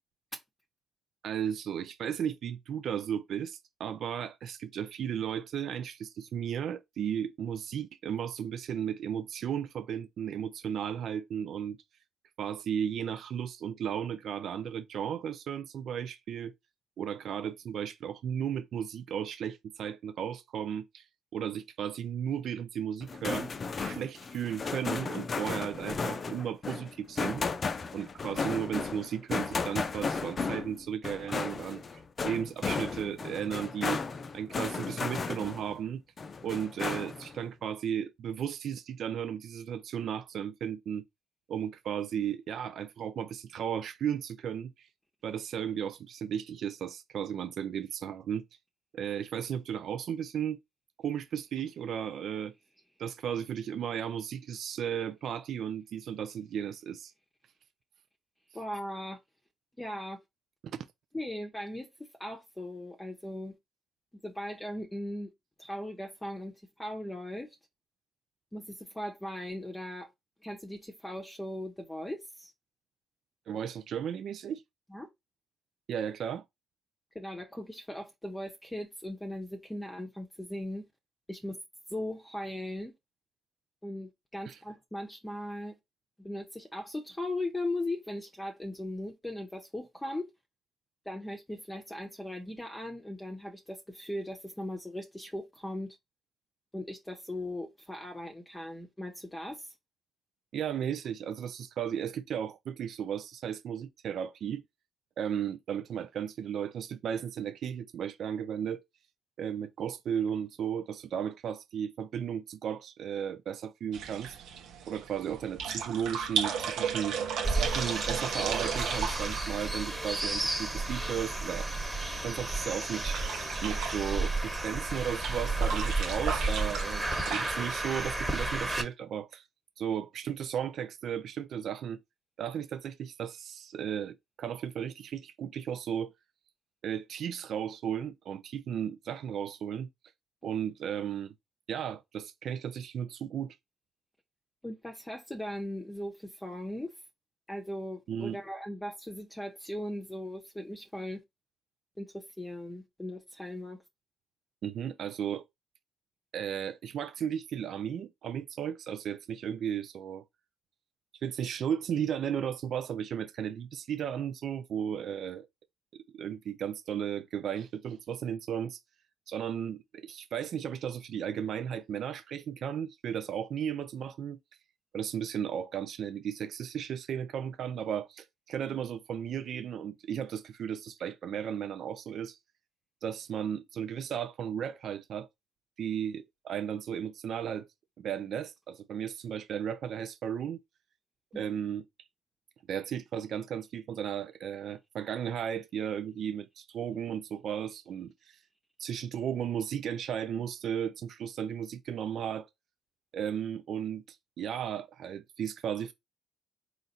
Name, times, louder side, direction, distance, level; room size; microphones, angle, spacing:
voice 1, 1.2-11.8 12.4-16.5 17.0-21.0 21.3-23.5 23.8-27.4 27.9-31.8 32.2-34.0 34.3-36.0 36.4-41.0 41.5-44.9 45.2-48.4 48.9-50.6 51.0-52.5 53.0-57.1 60.7-60.9 73.5-74.6 75.9-76.4 84.5-84.6 100.5-104.6 105.2-108.8 109.4-114.3 114.9-117.2 117.5-121.7 122.2-123.2 123.6-129.4 129.8-132.0 132.4-136.1 136.8-139.9 140.4-141.3 141.7-143.6 148.1-148.4 154.6-155.4 156.3-160.2 161.2-165.5 165.9-168.8 169.3-174.4 174.9-182.4 183.0-185.3 185.8-187.7 188.0-190.6 191.3-191.8 192.7-198.4 198.8-202.5 203.1-205.9, right 8 dB, 65° right, 0.4 m, -35 dB
sound 1, 23.0-35.8 36.2-37.4, left 4 dB, 40° left, 0.5 m, -34 dB
voice 2, 58.5-59.2 59.8-60.2 61.1-63.5 64.2-65.3 65.6-67.6 68.5-70.1 70.4-72.5 74.9-75.1 77.1-80.9 81.3-81.6 81.9-82.9 83.8-85.8 86.2-90.3 91.1-96.0 96.7-99.7 144.6-146.9 147.5-151.2 152.0-153.8 191.3-191.4, left 1 dB, 10° left, 0.8 m, -38 dB
sound 2, 113.9-127.5, right 7 dB, 85° right, 0.8 m, -36 dB
sound 3, 117.4-128.8, right 2 dB, 10° right, 1.3 m, -32 dB
4.0 x 2.5 x 4.1 m
cardioid pair, 90°, 0 cm